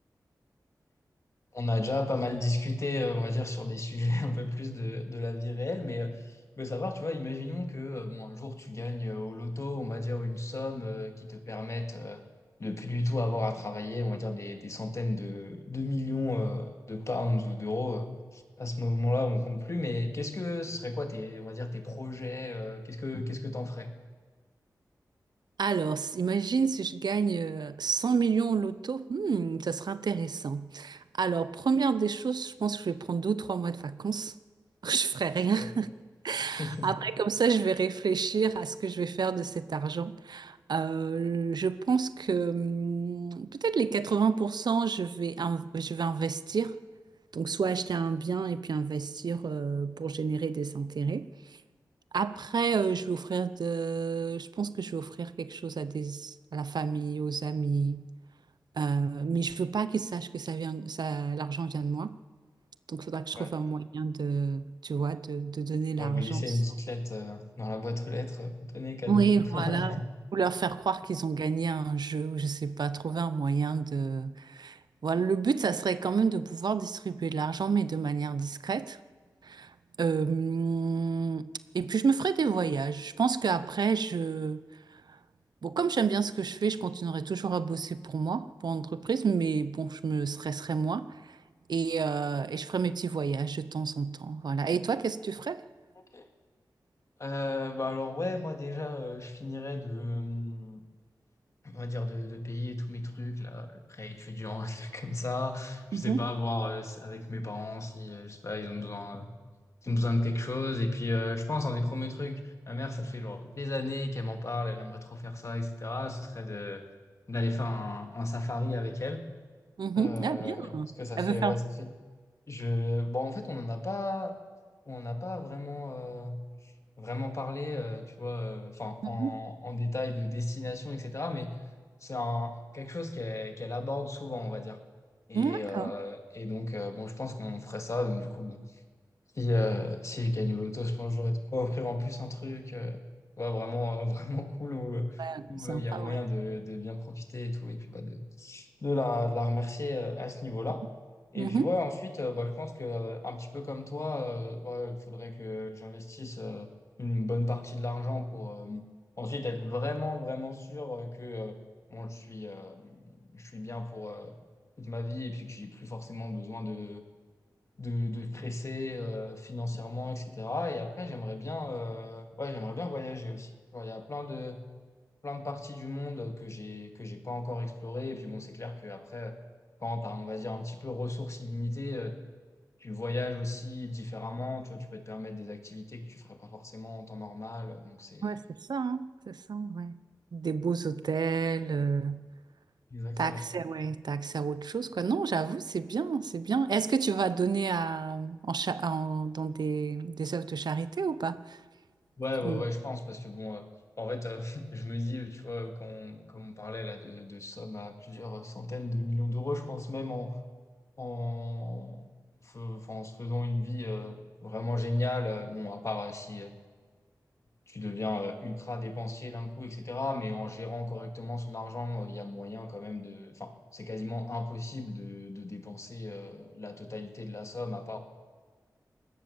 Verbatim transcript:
On a déjà pas mal discuté, euh, on va dire, sur des sujets un peu plus de, de la vie réelle, mais euh, je veux savoir, tu vois, imaginons que euh, bon, un jour tu gagnes euh, au loto, on va dire, une somme euh, qui te permette euh, de plus du tout avoir à travailler, on va dire, des, des centaines de, de millions euh, de pounds ou d'euros. euh, À ce moment-là, on compte plus, mais qu'est-ce que ce serait quoi tes, on va dire, tes projets, euh, qu'est-ce que qu'est-ce que t'en ferais? Alors, imagine si je gagne euh, cent millions au loto. Hmm, ça sera intéressant. Alors, première des choses, je pense que je vais prendre deux ou trois mois de vacances. Je ferai rien. Après, comme ça, je vais réfléchir à ce que je vais faire de cet argent. Euh, je pense que hum, peut-être les quatre-vingts pour cent, je vais, in- je vais investir. Donc, soit acheter un bien et puis investir euh, pour générer des intérêts. Après, euh, je vais offrir de, je pense que je vais offrir quelque chose à des, à la famille, aux amis. Euh, mais je veux pas qu'ils sachent que ça vient, ça, l'argent vient de moi. Donc, il faudra que je trouve un Ouais. moyen de, tu vois, de, de donner Ouais, l'argent. glisser une petite lettre euh, dans la boîte aux lettres, euh, tenez cadeau. Oui, voilà. Ou leur faire croire qu'ils ont gagné un jeu, je sais pas, trouver un moyen de. Voilà, le but, ça serait quand même de pouvoir distribuer de l'argent, mais de manière discrète. Euh, et puis, je me ferai des voyages. Je pense qu'après, je, bon, comme j'aime bien ce que je fais, je continuerai toujours à bosser pour moi, pour l'entreprise, mais bon, je me stresserai moins et, euh, et je ferai mes petits voyages de temps en temps. Voilà. Et toi, qu'est-ce que tu ferais? Euh, bah alors ouais, moi déjà, euh, je finirais de, euh, on va dire, de, de payer tous mes trucs, là, prêt étudiant, un truc comme ça. Je sais pas, Mhm. voir euh, avec mes parents si, euh, je sais pas, ils ont besoin, euh, ils ont besoin de quelque chose. Et puis, euh, je pense, un des premiers trucs, ma mère, ça fait genre des années qu'elle m'en parle, elle aimerait trop faire ça, et cetera. Ce serait de, d'aller faire un, un safari avec elle. Mhm. Ah, bien. Euh, parce que ça Elle veut fait, ouais, faire. ça fait. Je, bon, en fait, on n'en a pas, on n'a pas vraiment, euh, vraiment parlé, euh, tu vois, euh, enfin, Mhm. en, en détail de destination, et cetera. Mais c'est un, quelque chose qu'elle qu'elle aborde souvent, on va dire. Et, D'accord. euh, et donc, euh, bon, je pense qu'on ferait ça. Donc, du coup, bon, si, euh, si je gagne au loto, je pense que j'aurais de quoi offrir en plus un truc, euh, ouais, vraiment, euh, vraiment cool où Ouais, où, euh, il y a sympa, ouais. moyen de, de bien profiter et tout. Et puis, bah, de, de la, de la remercier euh, à ce niveau-là. Et puis ouais, Mhm. ensuite, euh, bah, je pense que euh, un petit peu comme toi, euh, ouais, il faudrait que j'investisse euh, une bonne partie de l'argent pour euh, ensuite être vraiment, vraiment sûr euh, que euh, bon, je suis, euh, je suis bien pour euh, toute ma vie et puis que j'ai plus forcément besoin de, de, de stresser euh, financièrement, et cetera. Et après, j'aimerais bien, euh, ouais, j'aimerais bien voyager aussi. Genre, il y a plein de, plein de parties du monde que j'ai que j'ai pas encore explorées. Et puis bon, c'est clair qu'après, quand tu as, on va dire, un petit peu ressources illimitées, euh, tu voyages aussi différemment. Tu vois, tu peux te permettre des activités que tu ferais pas forcément en temps normal. Donc Ouais, c'est c'est ça, hein, c'est ça, ouais. Des beaux hôtels, euh, t'as exactement. accès, ouais, t'as accès à autre chose, quoi. Non, j'avoue, c'est bien, c'est bien. Est-ce que tu vas donner à, en, cha- en- dans des, des œuvres de charité ou pas? Ouais, ouais, Ou- ouais, je pense, parce que bon, euh, en fait, euh, je me dis, tu vois, quand on, quand on parlait là de, de sommes à plusieurs centaines de millions d'euros, je pense même en, en, fe- enfin, en se faisant une vie euh, vraiment géniale, euh, bon, à part euh, si euh, tu deviens euh, ultra dépensier d'un coup, et cetera. Mais en gérant correctement son argent, euh, il y a moyen quand même de... Enfin, c'est quasiment impossible de, de dépenser euh, la totalité de la somme, à part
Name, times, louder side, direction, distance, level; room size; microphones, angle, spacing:
voice 1, 1.5-12.2 12.6-23.9 35.5-35.7 36.5-36.9 63.4-63.5 66.0-69.3 69.5-70.1 96.1-96.3 97.2-100.8 101.6-109.3 109.8-116.8 117.3-119.2 120.0-121.9 122.5-124.3 124.9-126.7 127.0-131.6 132.0-134.8 135.3-138.6 139.3-143.0 143.4-150.9 151.3-156.7 157.0-158.8 159.2-161.6 161.9-163.0 163.3-164.4 164.8-167.0 167.8-174.6 175.2-179.4 179.8-182.2 182.8-188.3 192.9-193.4 202.2-203.7 204.0-210.4 211.0-212.1 212.4-216.5 217.7-228.0, left 2 dB, 45° left, 2.3 m, -34 dB
voice 2, 25.6-34.3 34.8-35.9 36.2-46.8 47.3-51.6 52.1-58.1 58.8-62.2 62.9-66.6 69.1-69.9 70.3-79.0 79.4-81.5 81.7-84.6 84.9-85.0 85.6-91.4 91.7-95.6 105.9-106.3 119.8-120.9 121.2-121.6 129.2-129.3 135.3-135.9 145.2-146.2 151.3-151.7 188.2-190.0 190.3-192.3 193.2-201.6 202.4-202.6, right 5 dB, 75° right, 0.7 m, -30 dB
24.0 x 19.5 x 7.2 m
wide cardioid pair, 80°, 7 cm